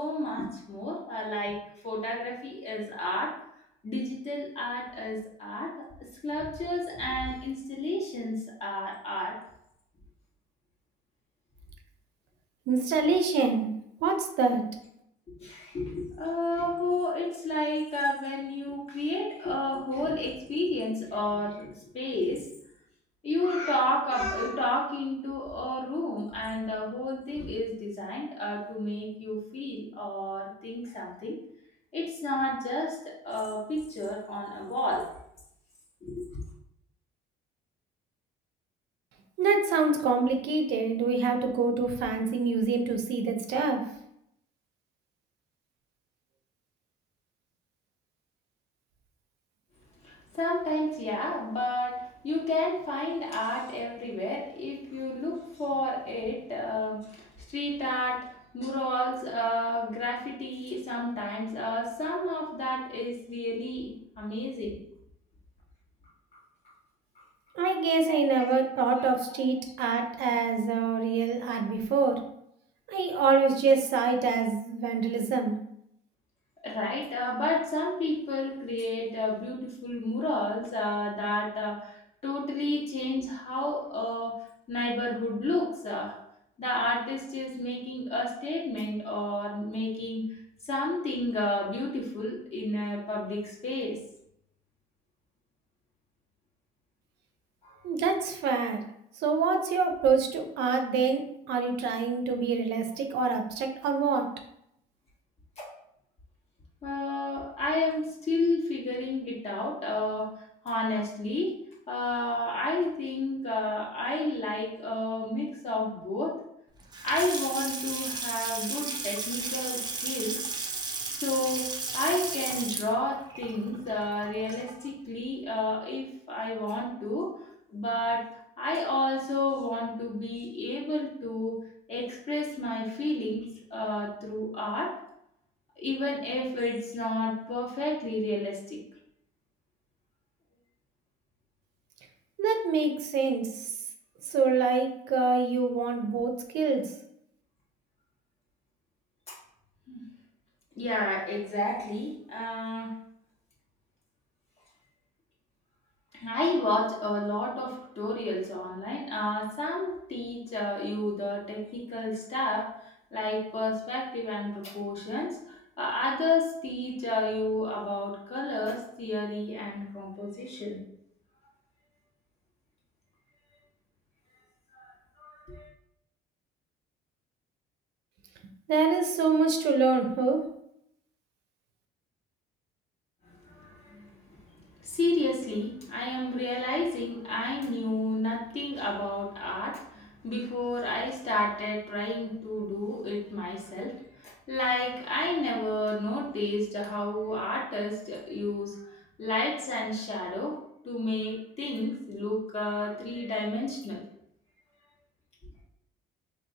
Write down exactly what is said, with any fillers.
So much more. Uh, like photography is art, digital art is art, sculptures and installations are art. Installation. What's that? Uh, oh, it's like uh, when you create a whole experience or space. You talk up, you talk into a room, and the whole thing is designed uh, to make you feel or think something. It's not just a picture on a wall. That sounds complicated. Do we have to go to a fancy museum to see that stuff? Sometimes, yeah, but you can find art everywhere if you look for it. Um street art, murals, uh, graffiti, sometimes. Uh, some of that is really amazing. I guess I never thought of street art as a real art before. I always just saw it as vandalism. Right, uh, but some people create uh, beautiful murals uh, that uh, totally change how a neighborhood looks. Uh, the artist is making a statement or making something uh, beautiful in a public space. That's fair. So, what's your approach to art then? Are you trying to be realistic or abstract or what? Uh, I am still figuring it out, uh, honestly. Uh, I think uh, I like a mix of both. I want to have good technical skills so I can draw things uh, realistically uh, if I want to, but I also want to be able to express my feelings uh, through art, even if it's not perfectly realistic. That makes sense. So, like, uh, you want both skills. Yeah, exactly. Uh, I watch a lot of tutorials online. Uh, some teach uh, you the technical stuff like perspective and proportions. Uh, others teach uh, you about colors, theory, and composition. There is so much to learn, huh? Seriously, I am realizing I knew nothing about art before I started trying to do it myself. Like, I never noticed how artists use lights and shadow to make things look uh, three dimensional.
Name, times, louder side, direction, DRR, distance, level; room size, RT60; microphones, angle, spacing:
voice 1, 0.0-1.6 1.8-3.3 3.8-5.9 6.2-9.4 15.4-22.5 23.2-31.4 31.9-35.1 36.0-36.3 50.0-64.8 67.1-67.2 68.0-68.5 68.9-69.4 70.3-70.4 76.6-86.1 86.6-90.4 90.7-94.0 97.6-97.8 105.6-105.7 106.8-111.5 111.9-116.4 117.0-120.4 121.1-121.6 121.9-127.3 127.7-128.2 128.6-131.6 131.9-134.9 135.8-138.8 149.3-149.4 149.9-150.0 150.7-152.9 156.1-170.8 174.7-174.9 175.2-175.7 183.2-184.4 184.8-200.6 200.8-204.0, left 1 dB, 40° left, -4 dB, 1.5 m, -31 dB
voice 2, 12.7-13.7 14.0-14.6 39.4-43.8 67.5-72.2 72.9-75.6 97.8-98.8 99.2-101.2 101.5-104.3 142.4-143.5 144.3-146.8 178.7-180.4, right 4 dB, 80° right, 5 dB, 0.7 m, -26 dB
Water tap faucet / Sink (filling or washing) / Splash splatter, 116.8-124.9, right 3 dB, 25° right, 0.6 m, -35 dB
4.2 x 2.9 x 2.8 m, 0.73 s
cardioid pair, 110°, 17 cm